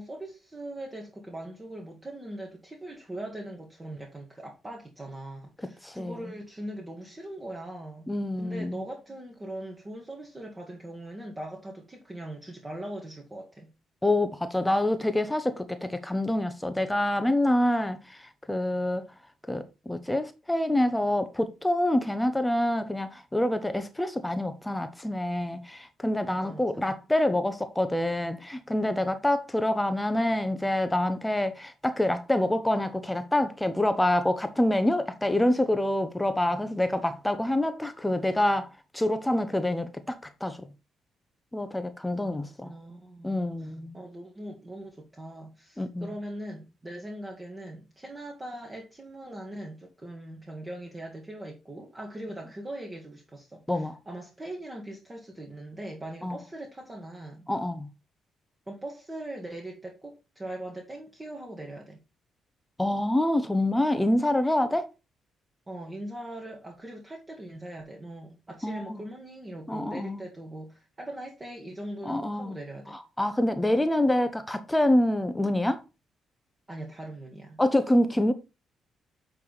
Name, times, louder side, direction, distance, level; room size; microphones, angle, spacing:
voice 1, 0.0-8.0 8.4-13.7 26.3-26.9 35.2-35.3 42.1-57.4 58.7-62.0 65.7-73.0 76.7-77.6, right 1 dB, 20° right, 1.5 m, -41 dB
voice 2, 5.8-6.2 8.1-8.8 14.0-19.1 19.5-38.7 38.9-40.6 41.5-42.7 43.2-44.0 45.8-46.1 53.7-54.0 56.2-56.4 57.5-57.9 62.8-64.9 68.6-69.0 69.7-70.2 72.1-72.6 73.2-75.8 77.6-78.3, left 1 dB, 10° left, 0.7 m, -26 dB
8.6 x 3.4 x 4.0 m
cardioid pair, 90°, 0 cm